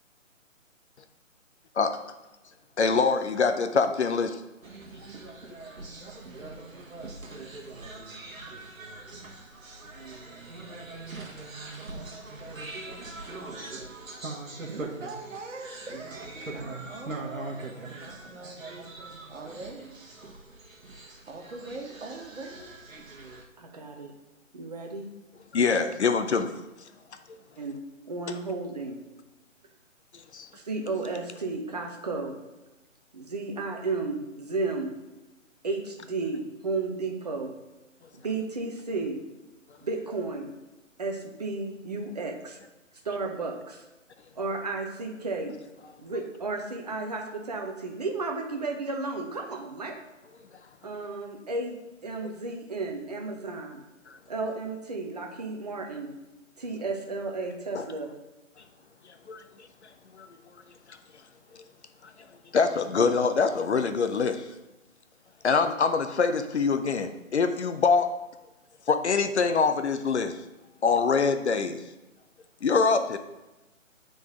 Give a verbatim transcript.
Uh, hey, Laura, you got that top ten list? No, no, I'm good. All day? All the way? All the way? I got it. You ready? Yeah, give them to me. And on holding. C O S T, Costco. Z I M, Zim. H D, Home Depot. B T C, Bitcoin. S B U X, Starbucks. R I C K, R C I Hospitality. Leave my Ricky baby alone. Come on, man. Um, A M Z N, Amazon. L M T, Lockheed Martin. T S L A, Tesla. That's a good, that's a really good list. And I'm, I'm going to say this to you again. If you bought for anything off of this list on red days, you're up to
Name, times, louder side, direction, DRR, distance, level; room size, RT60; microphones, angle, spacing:
voice 1, 2.8-4.4 25.5-26.5 30.3-30.5 57.7-57.8 59.3-59.4 60.1-60.3 62.5-64.5 65.4-68.1 68.9-70.4 70.8-71.8 72.6-73.2, left 5 dB, 60° left, 8 dB, 0.6 m, -24 dB
sound 1, 4.6-23.4, right 2 dB, 90° right, 1.2 m, -42 dB
voice 2, 14.7-18.9 19.3-20.0 21.3-22.9, right 3 dB, 65° right, 2 dB, 1.4 m, -42 dB
voice 3, 23.6-24.1 24.5-25.1 27.6-27.8 28.1-29.0 30.5-32.4 33.1-34.9 35.6-37.5 38.1-39.2 39.8-40.5 41.0-42.6 43.0-43.8 44.4-45.5 46.0-50.0 50.8-51.8 52.0-53.8 54.3-56.1 56.6-58.1, right 3 dB, 30° right, 2 dB, 0.7 m, -33 dB
8.2 x 3.9 x 3.6 m, 1.0 s
figure-of-eight pair, 160°, 39 cm